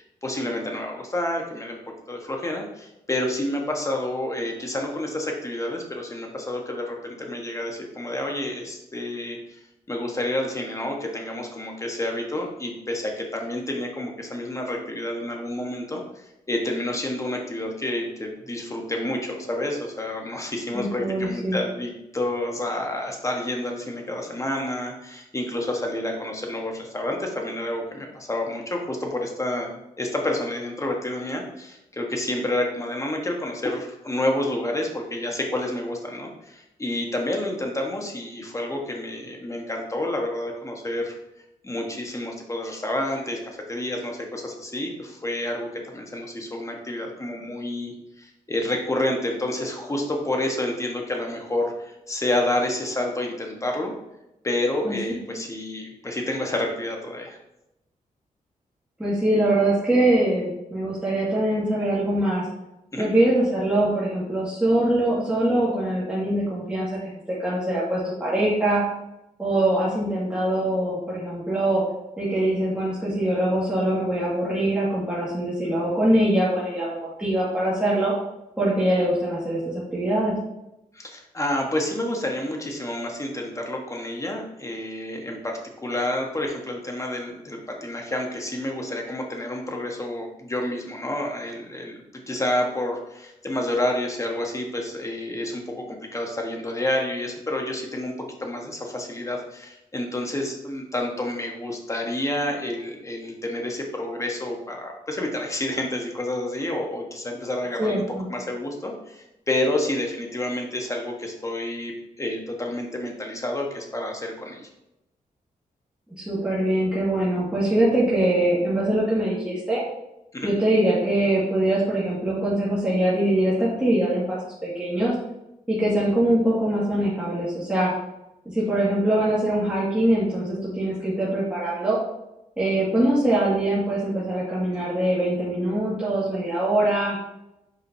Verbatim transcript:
Posiblemente no me va a gustar, que me dé un poquito de flojera, pero sí me ha pasado, eh, quizá no con estas actividades, pero sí me ha pasado que de repente me llega a decir como de: "Oye, este, me gustaría ir al cine", ¿no? Que tengamos como que ese hábito y pese a que también tenía como que esa misma reactividad en algún momento, eh, terminó siendo una actividad que que disfruté mucho, ¿sabes? O sea, nos hicimos Ujú, prácticamente sí. adictos a estar yendo al cine cada semana, incluso a salir a conocer nuevos restaurantes, también era algo que me pasaba mucho, justo por esta esta personalidad introvertida mía, creo que siempre era como de: "No, no quiero conocer nuevos lugares porque ya sé cuáles me gustan", ¿no? Y también lo intentamos y fue algo que me me encantó, la verdad, de conocer muchísimos tipos de restaurantes, cafeterías, no sé, cosas así. Fue algo que también se nos hizo una actividad como muy, eh, recurrente. Entonces, justo por eso entiendo que a lo mejor sea dar ese salto a intentarlo, pero, eh, Ujú. pues sí pues sí tengo esa reactividad todavía. Pues sí, la verdad es que me gustaría también saber algo más. Ujú. ¿Prefieres hacerlo, por ejemplo, solo solo o con al alguien de confianza, que en este caso sería, pues, tu pareja? ¿O has intentado, por ejemplo, de que dices: "Bueno, es que si yo lo hago solo me voy a aburrir", a comparación de si lo hago con ella, bueno, ella me motiva para hacerlo, porque a ella le gustan hacer estas actividades? Ah, pues sí me gustaría muchísimo más intentarlo con ella, eh, en particular, por ejemplo, el tema del del patinaje, aunque sí me gustaría como tener un progreso yo mismo, ¿no? El el quizá por temas de horarios y algo así, pues, eh, es un poco complicado estar yendo a diario y eso, pero yo sí tengo un poquito más de esa facilidad. Entonces, mm, tanto me gustaría el el tener ese progreso para, pues, evitar accidentes y cosas así, o o quizá empezar a agarrarle un poco Cierto. más el gusto, pero sí, definitivamente es algo que estoy, eh, totalmente mentalizado, que es para hacer con ella. Superbién, qué bueno. Pues fíjate que, en base a lo que me dijiste, yo te Ujú. diría que pudieras, por ejemplo, un consejo sería dividir esta actividad en pasos pequeños y que sean como un poco más manejables. O sea, si, por ejemplo, van a hacer un hiking, entonces tú tienes que irte preparando, eh, pues, no sé, al día puedes empezar a caminar de veinte minutos, media hora.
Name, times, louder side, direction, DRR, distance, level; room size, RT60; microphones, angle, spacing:
voice 1, 0.0-1.8 2.1-9.6 9.9-29.7 30.0-41.1 41.6-53.9 54.4-57.4 62.9-63.1 80.9-92.0 92.3-108.0 108.3-114.7 120.3-120.5, left 1 dB, 20° left, 1 dB, 1.4 m, -29 dB
voice 2, 20.7-21.6 54.8-54.9 59.0-62.5 63.0-68.8 69.4-71.8 72.2-78.1 78.6-80.4 107.8-108.3 116.2-119.8 120.4-125.1 125.7-127.9 128.5-132.0 132.6-137.2, right 1 dB, 5° right, -9 dB, 2.1 m, -23 dB
7.1 x 4.9 x 2.8 m, 0.88 s
cardioid pair, 80°, 15 cm